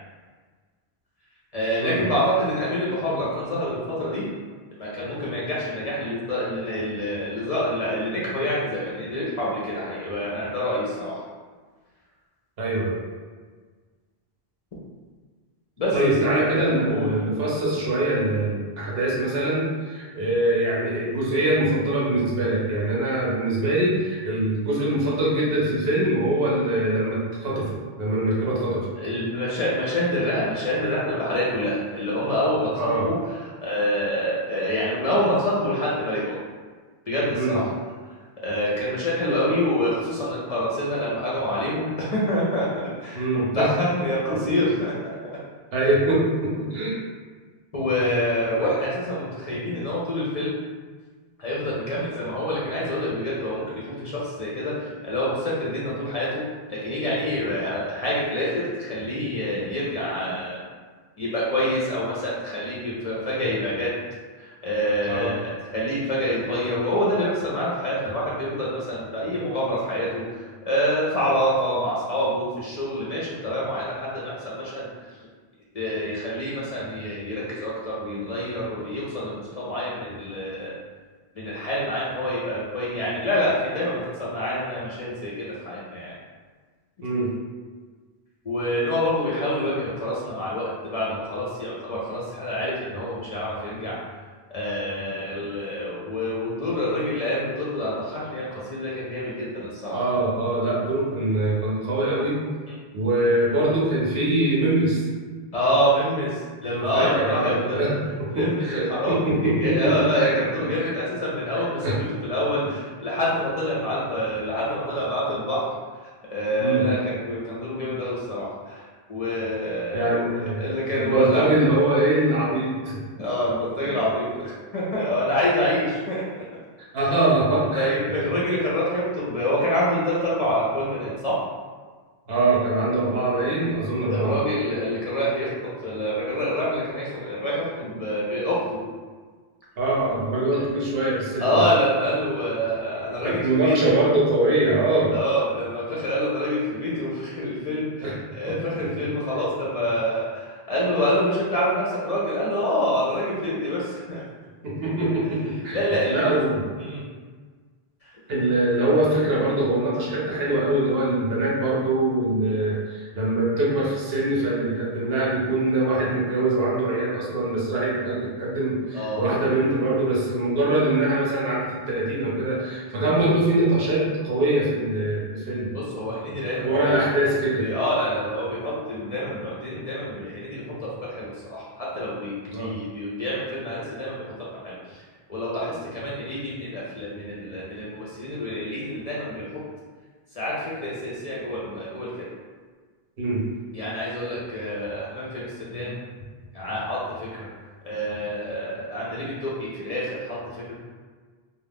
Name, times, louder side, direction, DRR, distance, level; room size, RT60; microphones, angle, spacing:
voice 1, 1.5-4.3 4.8-11.2 15.8-17.1 29.0-33.3 33.6-36.4 37.1-37.7 38.4-43.2 43.5-44.9 47.7-50.5 51.4-56.4 56.7-60.6 61.2-64.0 64.4-75.1 75.7-80.7 81.4-86.1 88.4-94.0 94.5-100.0 102.7-102.8 105.5-107.9 108.3-115.7 116.3-118.8 119.1-121.5 123.2-126.4 127.7-131.4 134.1-135.5 135.8-138.8 140.5-140.6 141.4-143.9 145.1-154.2 155.7-156.4 156.8-157.0 168.9-169.3 175.7-176.7 177.6-184.3 184.6-185.0 185.3-189.6 190.3-192.3 193.7-195.9 196.5-197.5 197.8-200.7, equal, 45° left, -6 dB, 0.5 m, -26 dB
voice 2, 12.6-13.0 15.9-28.9 32.8-33.1 37.3-37.6 43.1-43.7 44.3-44.4 45.7-47.0 65.0-65.3 87.0-87.3 99.9-102.4 102.9-105.1 106.7-110.9 111.8-112.0 116.6-116.9 119.9-123.0 123.8-124.0 126.9-127.9 132.3-134.4 139.8-141.7 143.2-145.2 148.0-148.1 148.5-148.6 148.8-149.1 154.6-156.7 158.3-175.7 176.6-177.7 182.5-182.7 193.2-193.5, right 2 dB, 70° right, -5 dB, 1.0 m, -23 dB
2.4 x 2.4 x 3.4 m, 1.5 s
omnidirectional pair, 1.0 m